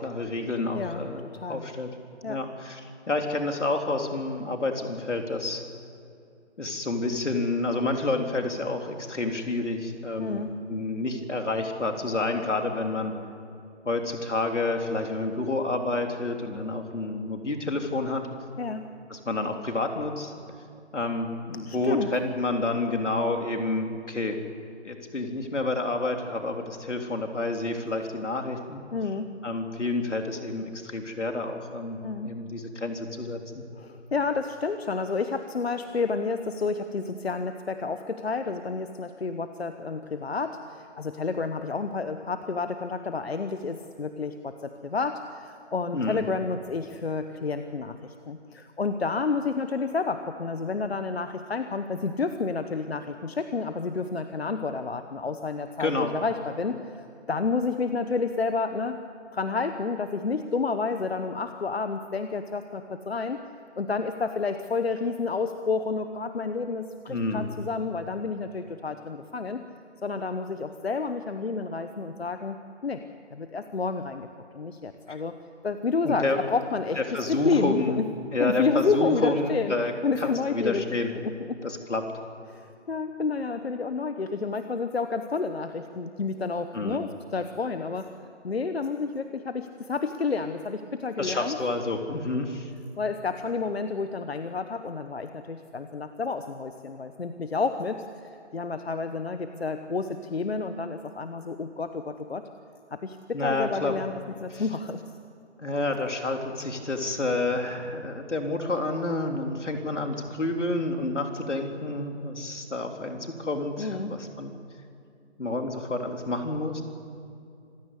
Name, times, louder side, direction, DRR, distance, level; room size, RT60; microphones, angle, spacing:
voice 1, 0.0-1.9 2.2-5.6 6.6-13.1 13.9-18.2 19.1-20.3 20.9-24.4 24.8-28.8 29.4-33.6 45.9-46.2 55.8-56.1 67.1-67.5 75.1-75.2 76.0-76.4 77.0-78.0 78.3-81.1 81.6-82.0 86.7-87.0 91.2-92.7 103.3-104.0 104.5-104.6 105.6-114.5 115.4-116.8, left 2 dB, 80° left, 4 dB, 3.4 m, -29 dB
voice 2, 10.2-10.5 18.6-18.9 21.7-22.1 28.9-29.3 32.0-32.3 33.8-56.8 57.3-59.0 59.3-63.4 63.8-69.6 70.0-73.0 73.3-74.3 74.5-75.4 75.6-77.0 77.3-78.1 78.4-79.7 80.0-80.9 81.2-81.6 82.5-88.1 88.4-91.6 93.0-102.4 102.9-104.1 104.4-105.0 113.8-114.1, left 4 dB, 60° left, 8 dB, 1.2 m, -30 dB
26.0 x 16.5 x 8.3 m, 2.6 s
figure-of-eight pair, 165°, 35 cm